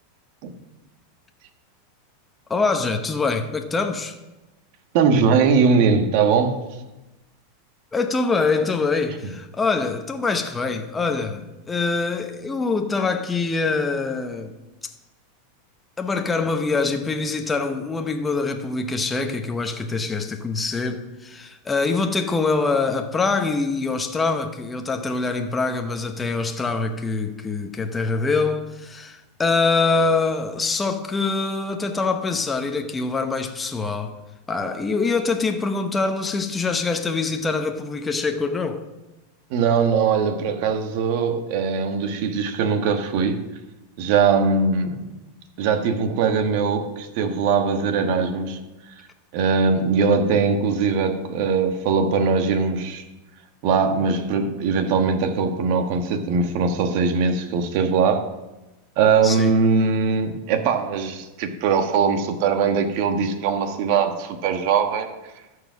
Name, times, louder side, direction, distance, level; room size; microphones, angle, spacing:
voice 1, 2.5-4.2 7.9-14.5 16.0-34.1 34.5-38.8 59.2-59.5, left 4 dB, 15° left, 0.9 m, -24 dB
voice 2, 4.9-6.6 39.5-43.5 44.0-45.0 45.6-48.6 49.3-53.0 53.6-58.3 59.0-65.1, right 5 dB, 60° right, 1.3 m, -21 dB
13.5 x 4.9 x 6.1 m
supercardioid pair, 125°, 0 cm